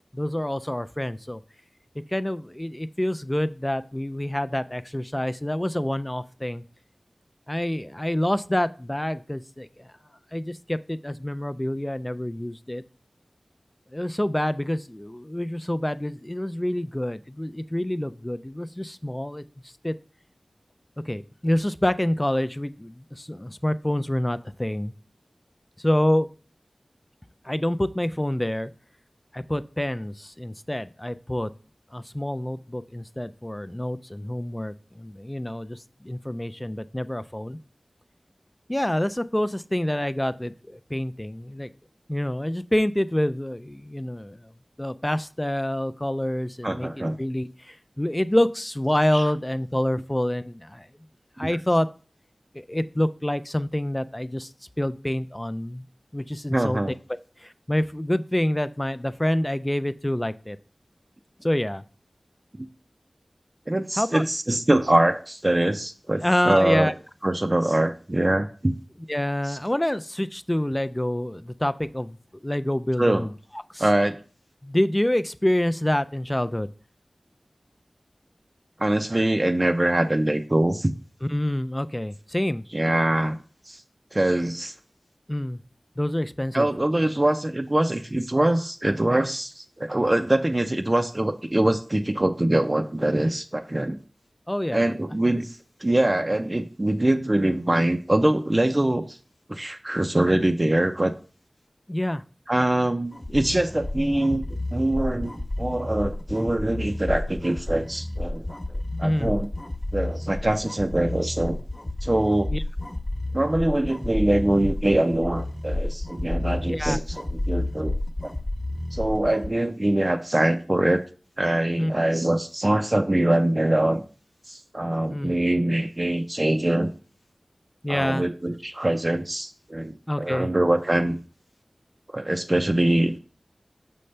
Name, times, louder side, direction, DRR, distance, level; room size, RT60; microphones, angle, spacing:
voice 1, 0.1-1.4 2.1-6.6 7.5-9.7 10.3-12.8 13.9-19.4 19.8-19.9 21.1-24.9 25.8-26.3 27.5-28.7 29.3-31.5 31.9-35.8 36.0-37.6 38.7-41.7 42.1-44.4 44.8-46.9 47.2-50.8 51.4-51.9 52.5-54.5 54.8-55.8 56.1-56.8 57.4-60.6 61.4-61.8 64.0-64.2 66.2-66.9 69.1-72.1 72.4-73.3 73.7-73.8 74.6-76.7 81.3-82.6 85.3-85.6 86.0-86.7 94.5-94.9 101.9-102.2 109.0-109.3 112.5-112.6 116.7-117.0 121.8-121.9 125.1-125.3 127.8-128.2 130.1-130.5, left 1 dB, 20° left, 12 dB, 0.4 m, -27 dB
voice 2, 46.6-47.2 49.1-49.2 51.4-51.6 56.5-56.9 63.7-66.9 67.2-68.7 69.5-69.6 73.0-73.3 73.8-74.2 78.8-80.9 82.7-83.4 83.7-83.8 84.1-84.7 86.5-94.0 94.7-95.6 95.8-99.2 99.5-101.1 102.5-104.4 104.7-105.3 105.6-109.5 109.9-111.6 112.0-112.5 113.3-118.0 118.9-121.0 121.4-124.0 124.5-126.9 127.9-131.2 132.1-133.2, right 1 dB, 35° right, 6 dB, 0.5 m, -23 dB
sound 1, 103.1-119.5, left 1 dB, 40° left, 1.0 m, -31 dB
6.4 x 5.4 x 3.3 m, 0.39 s
wide cardioid pair, 45°, 0 cm